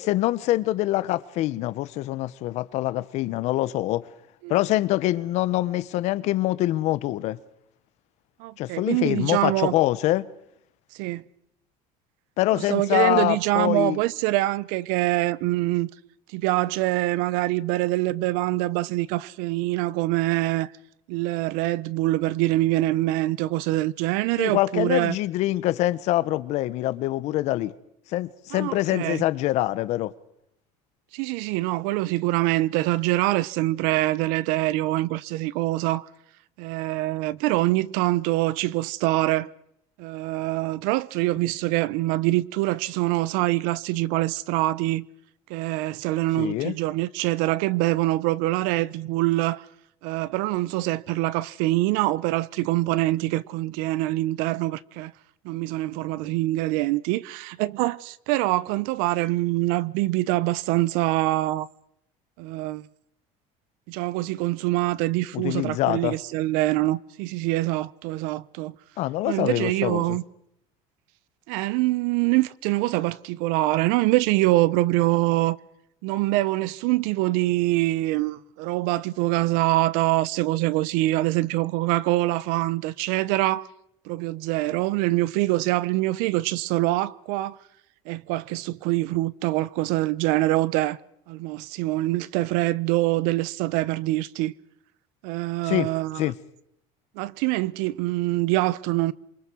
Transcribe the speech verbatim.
se non sento della caffeina, forse sono assuefatto alla caffeina, non lo so, però sento che non ho messo neanche in moto il motore. Cioè, Ok, sto lì quindi fermo, faccio diciamo, cose, sì. però Stavo chiedendo, senza diciamo, può poi... essere anche che mh, ti piace magari bere delle bevande a base di caffeina come il Red Bull, per dire, mi viene in mente, o cose del genere, Sì, qualche energy oppure... drink senza problemi, la bevo pure da lì. Sen- Ah, sempre ok. senza esagerare, però. Sì, sì, sì, no, quello sicuramente. Esagerare è sempre deleterio in qualsiasi cosa, eh, però ogni tanto ci può stare. Eh, tra l'altro io ho visto che mh, addirittura ci sono, sai, i classici palestrati che si allenano tutti i Sì. giorni, eccetera, che bevono proprio la Red Bull, eh, però non so se è per la caffeina o per altri componenti che contiene all'interno, perché non mi sono informata sugli ingredienti. Eh, però a quanto pare è una bibita abbastanza, eh, diciamo così, consumata e diffusa tra quelli che Utilizzata. si allenano. Sì, sì, sì, esatto, esatto. Ah, non la No, invece sapevo sta cosa. io... Eh, mm, infatti è una cosa particolare, no? Invece io proprio non bevo nessun tipo di mm, roba tipo gasata, queste cose così, ad esempio Coca-Cola, Fanta, eccetera, proprio zero. Nel mio frigo, se apri il mio frigo, c'è solo acqua e qualche succo di frutta, qualcosa del genere, o tè al massimo, il tè freddo dell'estate per dirti. Sì, sì. Eh, altrimenti mm, di altro non.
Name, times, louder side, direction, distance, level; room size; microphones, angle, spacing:
voice 1, 0.0-4.0 4.5-7.4 8.6-10.3 12.4-14.0 24.4-27.7 28.1-30.1 46.4-46.7 65.3-66.2 69.0-70.2 95.6-95.9 96.2-96.3, left 16 dB, 50° left, 1.1 m, -25 dB
voice 2, 8.4-9.7 10.9-11.2 12.5-15.9 16.3-20.7 21.1-25.2 28.5-29.2 31.1-36.1 36.6-39.5 40.0-45.0 45.5-49.6 50.0-55.1 55.4-61.7 62.4-62.9 63.9-68.7 69.2-70.2 71.5-75.6 76.0-83.7 84.1-87.6 88.1-91.0 91.3-94.5 95.2-96.3 97.2-99.1, right 18 dB, 75° right, 0.9 m, -24 dB
27.0 x 24.0 x 6.3 m
cardioid pair, 170°, 14 cm